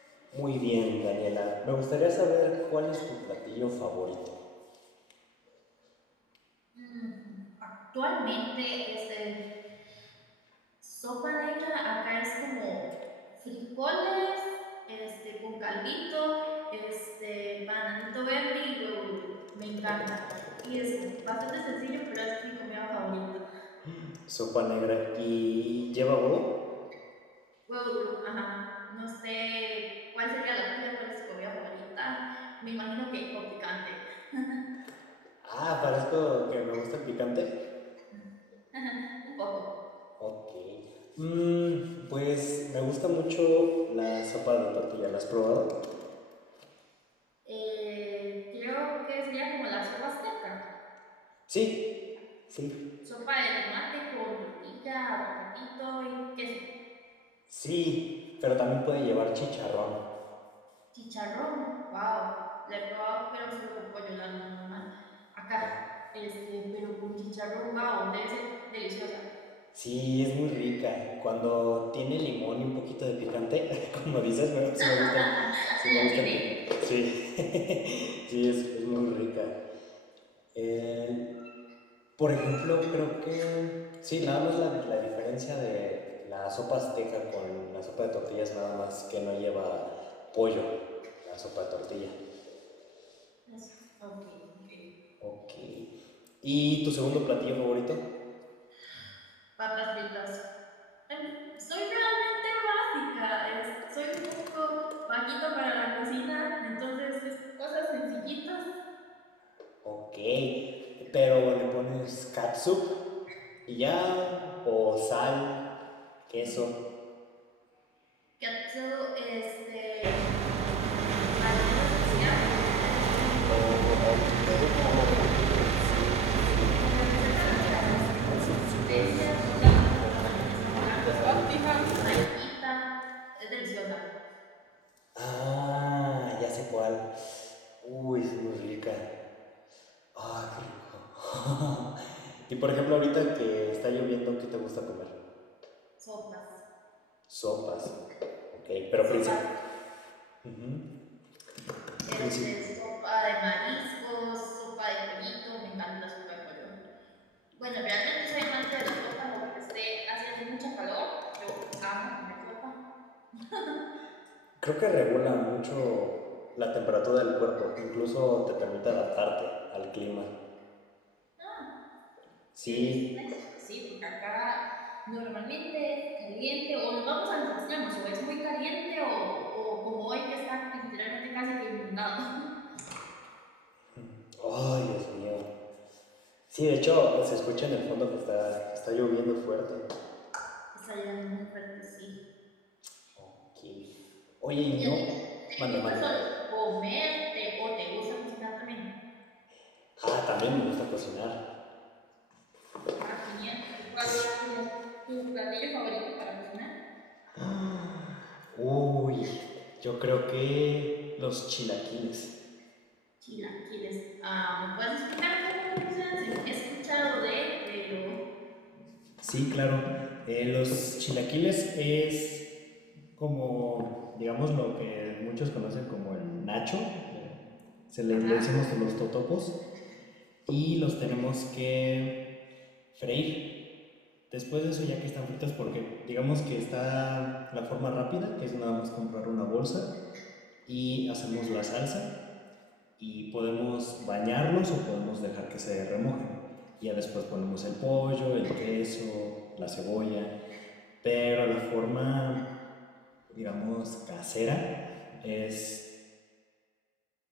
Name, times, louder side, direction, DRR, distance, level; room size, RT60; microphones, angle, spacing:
voice 1, 0.2-4.4 20.5-20.7 23.8-26.5 35.0-35.1 35.4-37.7 40.2-40.8 41.2-45.7 51.5-51.7 52.5-52.8 57.5-58.0 58.4-60.0 69.8-75.2 75.8-76.4 76.7-79.9 80.5-81.3 82.2-83.7 84.0-90.8 91.2-93.2 95.2-96.1 96.4-98.0 109.8-110.7 111.0-113.0 113.7-115.6 116.3-116.8 120.7-120.8 135.1-137.6 137.8-139.1 139.7-139.9 140.1-145.1 147.3-148.0 148.2-149.3 149.9-150.1 150.4-150.9 151.5-152.5 164.6-166.2 166.6-170.3 172.6-173.0 173.3-173.4 183.9-184.1 184.4-185.5 186.5-190.0 193.2-193.3 193.6-194.0 194.4-195.0 195.6-196.0 199.5-199.7 200.0-201.4 202.6-204.3 207.3-210.9 211.2-212.3 216.2-216.5 218.8-222.4 223.2-229.6 229.9-230.0 230.5-232.2 233.0-233.4 234.3-240.0 240.7-242.1 243.0-246.4 246.8-250.7 251.0-252.5 253.3-254.7 255.1-255.8, left 3 dB, 25° left, 1 dB, 0.9 m, -31 dB
voice 2, 6.8-9.4 9.8-10.1 10.8-12.9 13.4-14.4 14.9-23.7 27.7-29.9 30.1-34.6 36.7-36.8 38.1-38.3 38.7-39.7 44.0-44.2 47.5-50.6 53.1-56.6 60.9-62.3 62.7-65.1 65.3-65.7 66.1-69.2 70.5-70.8 74.8-76.4 82.4-82.7 83.3-83.5 93.5-93.7 94.0-94.8 98.7-99.1 99.6-100.4 101.1-108.7 113.3-113.4 116.4-116.5 118.4-120.2 121.3-125.3 126.7-131.4 131.8-132.9 133.3-134.0 138.7-138.8 146.0-146.4 149.1-149.4 151.6-151.7 152.1-156.7 157.6-162.8 163.3-164.1 171.4-171.7 172.7-174.7 175.1-183.0 190.8-191.7 192.0-192.2 193.8-193.9 194.8-195.0 195.5-196.2 196.5-198.9 203.0-204.7 205.1-206.7 213.2-218.2 228.1-228.4 240.1-240.2 241.3-241.7 248.4-248.7 250.5-250.6, right 1 dB, 60° right, -4 dB, 1.7 m, -34 dB
sound 1, 120.0-132.3, right 7 dB, 40° right, 0.4 m, -26 dB
6.6 x 3.9 x 5.3 m, 2.1 s
cardioid pair, 110°, 17 cm